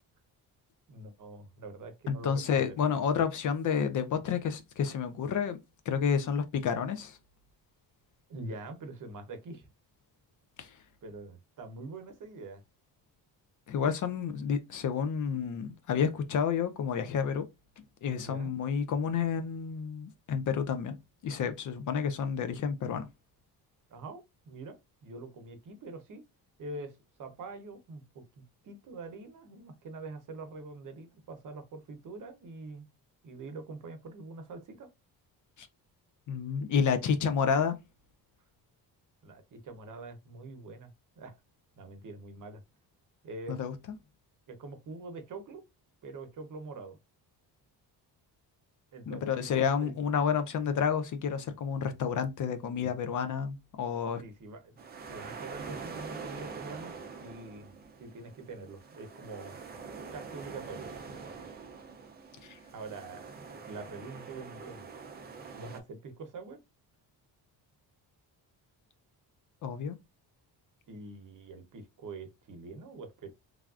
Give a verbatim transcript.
No, la verdad es que no lo Entonces, recuerdo. bueno, otra opción de, de postre que, s- que se me ocurre, creo que son los picarones. Ya, pero eso es más de aquí. Pero está muy buena esa idea. Igual son, di- según había escuchado yo, como viajé a Perú, y son ¿Ya? muy comunes en, en Perú también. Y se, se supone que son de origen peruano. Ajá, mira, yo lo comí aquí, pero sí, es zapallo, un poquitito de harina, y más que nada es hacerlos redondelitos, pasarlos por fritura y, y de ahí lo acompañas con alguna salsita. Mm, y la chicha morada, La chicha morada es muy buena. Ah, no, mentira, es muy mala. ¿no te Es, gusta? es como jugo de choclo, pero choclo morado. No, pero Entonces sería un- siempre, una buena opción de trago si quiero hacer como un restaurante de comida sí, peruana o... sí, sí, va- si vas a intentar hacer una comida, comida peruana, sí, sí tienes que tenerlo. Es como casi obligatorio. Ahora, la pregunta del millón, ¿vas a hacer pisco sour? Obvio. ¿Y el pisco es chileno o es peruano?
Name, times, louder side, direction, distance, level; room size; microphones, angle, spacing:
voice 1, 0.9-2.8 8.3-9.7 11.0-12.6 18.2-18.5 23.9-24.7 25.0-26.2 26.6-32.9 33.2-34.9 39.2-40.9 41.2-41.3 41.8-42.6 43.2-43.6 44.5-45.6 46.0-47.0 48.9-49.9 54.2-54.8 55.1-56.9 57.2-57.7 58.0-59.6 60.1-60.9 62.7-63.3 63.7-64.9 65.5-66.6 70.9-73.3, right 3 dB, 50° right, 0.8 m, -44 dB
voice 2, 2.1-5.6 5.9-7.2 10.6-10.7 13.7-17.4 18.0-21.0 21.2-23.1 35.6-35.7 36.3-37.8 43.5-43.7 49.1-54.2 62.4-62.6 69.6-70.0, left 6 dB, 50° left, 0.4 m, -30 dB
sound 1, 54.8-65.8, right 5 dB, 25° right, 0.3 m, -45 dB
3.3 x 2.3 x 2.3 m
cardioid pair, 145°, 40 cm